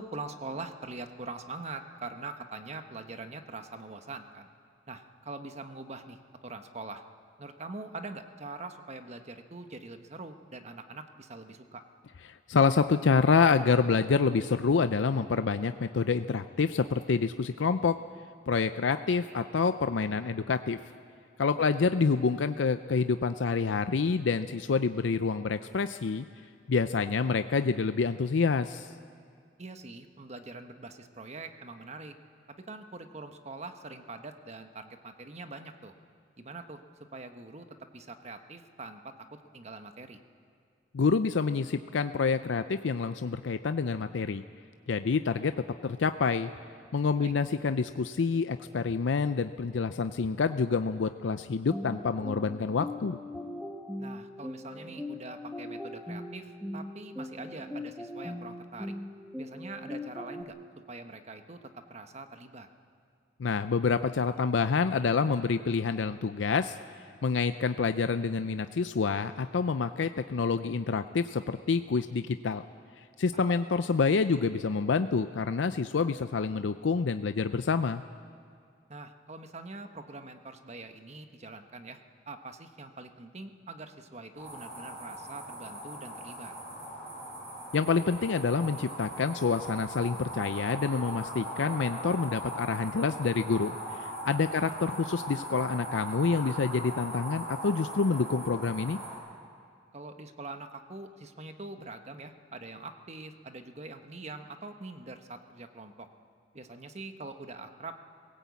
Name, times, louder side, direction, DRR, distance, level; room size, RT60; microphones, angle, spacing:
voice 1, 0.0-4.5 4.9-7.0 7.4-11.8 21.5-21.8 29.6-32.2 32.5-35.9 36.4-37.7 37.9-40.2 47.2-47.3 54.0-58.9 59.4-60.6 60.9-61.6 61.9-62.7 73.3-73.6 78.9-82.0 82.3-86.5 94.5-94.7 99.9-106.1 106.5-108.0, right 3 dB, 35° right, 8 dB, 1.1 m, -43 dB
voice 2, 12.3-18.0 18.5-20.8 21.4-26.3 26.7-28.9 40.9-44.4 44.9-45.5 45.8-46.5 46.9-53.2 63.4-66.8 67.2-72.6 73.2-78.0 87.7-99.0, left 5 dB, 80° left, 10 dB, 0.5 m, -27 dB
sound 1, 51.7-60.4, left 1 dB, ahead, 1.4 m, -40 dB
sound 2, 84.3-99.1, right 1 dB, 55° right, 7.5 m, -40 dB
23.0 x 17.0 x 8.4 m, 2.2 s
head